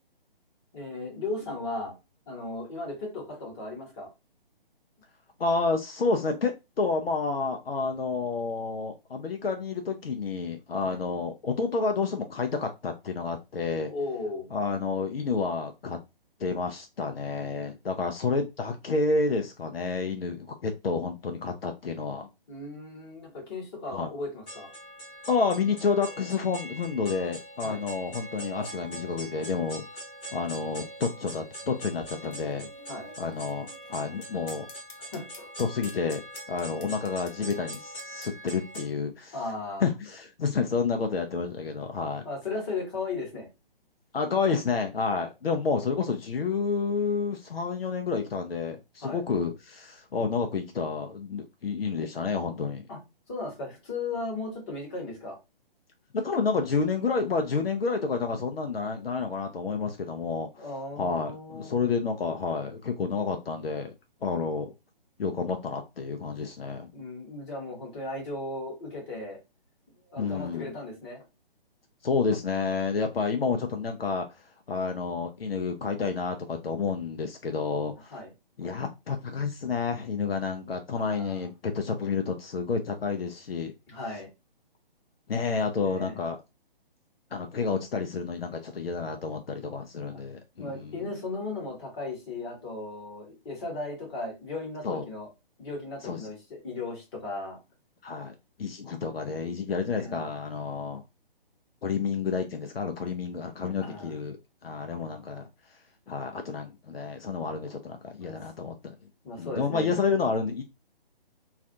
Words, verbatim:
えー、りょうさんは、あの、今までペットを飼ったことはありますか？ああ、そうですね。ペットは、まあ、あの、アメリカにいるときに、あはい。の、弟がどうしても飼いたかったっていうのがあって、おー。あの、犬は飼ってましたね。だから、それだけですかね。犬、ペットを本当に飼ったっていうのは。うーん、なんか犬種とかはい。覚えてますか？ああ、ミニチュアダックスフォンフンドで、はい。あの、本当に足が短くて、でも、あの、トッチョだ、トッチョになっちゃったんで、はい。あの、はい、もう、太すぎて、あの、お腹が地べたに吸ってるっていう、あそんなことやってましたけど、はい。ーあ、それはそれで可愛いですね。あ、可愛いですね。はい。でももうそれこそじゅうさん、よねんぐらい生きたんで、すはい。ごく、あ、長く生きたい犬でしたね、本当に。あ、そうなんですか。普通はもうちょっと短いんですか？で多分なんかじゅうねんぐらい、まあじゅうねんぐらいとかなんかそんなんない、ないのかなと思いますけども、あはい。それーでなんか、はい。結構長かったんで、あの、よく頑張ったなっていう感じですね。うん、じゃあもう本当に愛情を受けて、あ、う頑張ってくれたん。んですね。そうですね。で、やっぱ今もちょっとなんか、あの、犬飼いたいなとかって思うんですけど、はい。やっぱ高いですね。犬がなんか、都内にあペットショップ見るとすごい高いですし、あ、はい。ねえ、あとなんねか、あの、毛が落ちたりするのになんかちょっと嫌だなと思ったりとかするんあ、で、うまあ、犬ん。そのものも高いし、あと、餌代とか、病院になった時そう、の、病気になった時の医そうです。医療費とか、はい。いじきとかで、いじきあるじゃないですか。あね、の、トリミング台っていうんですか、あのトリミング、あの髪の毛切ある、ああれもなんか、はい、あとなんかね、そんなのもあるんで、ちょっとなんか嫌だなと思った。まあそうででもまあ癒さすね。れるのはあるんで、い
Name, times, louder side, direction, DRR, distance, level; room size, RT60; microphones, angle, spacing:
voice 1, 0.7-1.9 2.3-4.1 10.8-11.0 13.9-14.5 22.5-24.7 27.6-27.8 32.9-33.1 35.0-35.5 39.3-39.8 42.2-43.5 49.0-49.2 52.9-53.0 53.3-55.4 60.6-61.8 66.9-69.4 70.1-71.2 78.1-78.3 80.9-81.5 83.9-84.3 85.8-86.2 90.1-90.2 90.6-95.3 95.6-97.6 100.0-100.3 103.8-104.1 108.2-108.3 109.2-109.9, left 2 dB, 25° left, -2 dB, 1.1 m, -36 dB
voice 2, 5.4-13.9 14.5-16.0 16.4-22.3 23.9-24.1 25.3-29.9 30.3-32.7 33.2-34.7 35.6-36.2 36.5-39.4 39.8-42.2 44.1-52.8 56.1-60.5 61.0-63.9 64.2-64.7 65.2-66.9 70.2-70.8 72.0-74.4 74.7-78.1 78.6-83.7 85.3-86.4 87.3-90.9 94.8-95.0 96.0-96.3 98.0-101.0 101.8-104.4 104.6-105.4 106.1-109.0 109.4-110.6, left 4 dB, 75° left, 5 dB, 0.5 m, -30 dB
sound 1, 24.5-38.9, right 1 dB, 10° left, 0.4 m, -43 dB
sound 2, 31.8-38.8, left 3 dB, 60° left, 0.9 m, -50 dB
2.4 x 2.3 x 2.5 m, 0.24 s
figure-of-eight pair, 135°, 29 cm